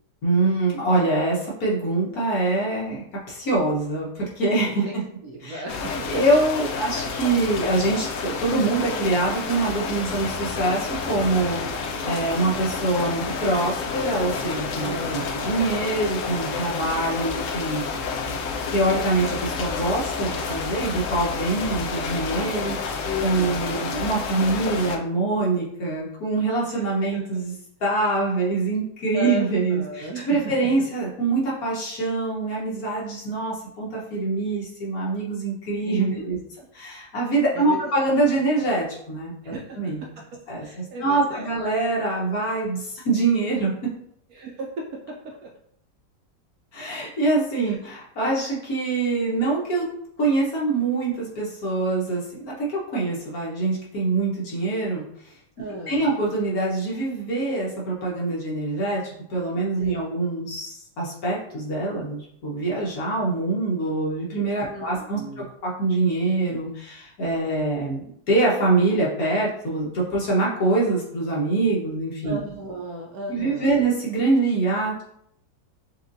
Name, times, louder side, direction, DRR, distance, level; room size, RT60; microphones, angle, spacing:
voice 1, 0.2-4.9 5.4-5.6 6.1-17.8 18.3-18.4 18.7-22.9 23.2-27.5 27.8-36.4 36.7-40.0 40.5-40.6 41.0-43.7 46.7-49.9 50.2-55.0 55.9-59.0 59.3-65.2 65.6-72.4 73.3-75.0, right 2 dB, 55° left, -5 dB, 1.5 m, -24 dB
voice 2, 5.2-6.1 14.8-15.6 23.0-23.8 26.7-26.8 27.1-27.3 29.1-30.5 35.8-36.5 37.5-37.9 39.4-40.2 40.6-41.6 44.3-44.7 45.1-45.5 47.7-47.8 55.6-56.1 59.8-59.9 64.7-64.9 65.2-65.5 72.2-73.9, equal, 65° right, 0 dB, 1.0 m, -35 dB
sound 1, 5.7-25.0, left 4 dB, 85° left, 0.6 m, -30 dB
sound 2, 7.9-16.9, equal, 35° left, 1.3 m, -43 dB
6.4 x 2.5 x 2.6 m, 0.71 s
omnidirectional pair, 1.9 m